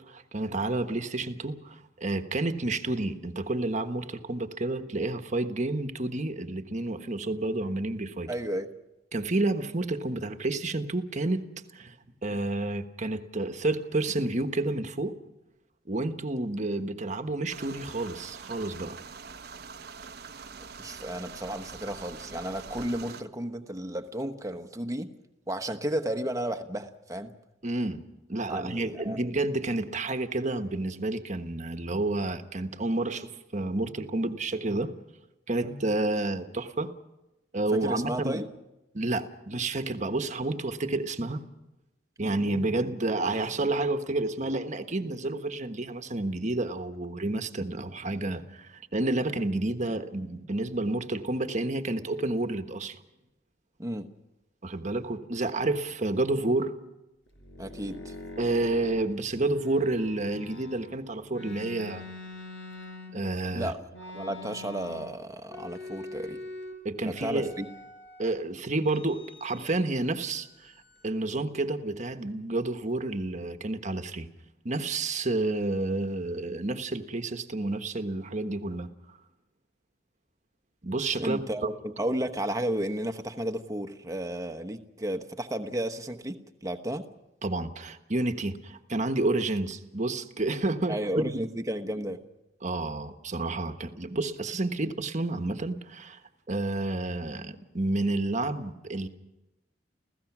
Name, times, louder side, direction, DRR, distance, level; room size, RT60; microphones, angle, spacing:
voice 1, 0.0-8.3 9.1-11.4 11.7-12.0 12.2-15.1 15.9-19.0 27.6-28.0 28.3-34.9 35.5-36.9 37.5-38.4 38.9-41.4 42.2-53.0 54.6-56.8 58.4-62.0 63.1-63.7 66.8-67.5 68.2-70.7 71.0-74.3 74.6-78.9 80.8-81.4 87.4-91.4 92.6-96.2 96.5-99.1, right 2 dB, 40° right, 8 dB, 1.3 m, -30 dB
voice 2, 8.3-8.7 20.8-25.1 25.5-27.3 28.5-29.2 37.7-38.5 53.8-54.1 57.6-58.1 63.5-63.8 64.1-66.4 67.1-67.7 81.2-87.1 90.9-92.2, right 1 dB, 20° right, 6 dB, 1.1 m, -33 dB
sound 1, 17.5-23.2, right 5 dB, 55° right, 0.8 m, -44 dB
sound 2, 57.3-60.8 61.3-63.4 63.9-65.2 65.4-66.8 67.1-68.3 68.8-69.7 70.0-71.2, left 2 dB, 85° left, 6.2 m, -44 dB
29.0 x 16.0 x 6.1 m, 0.97 s
head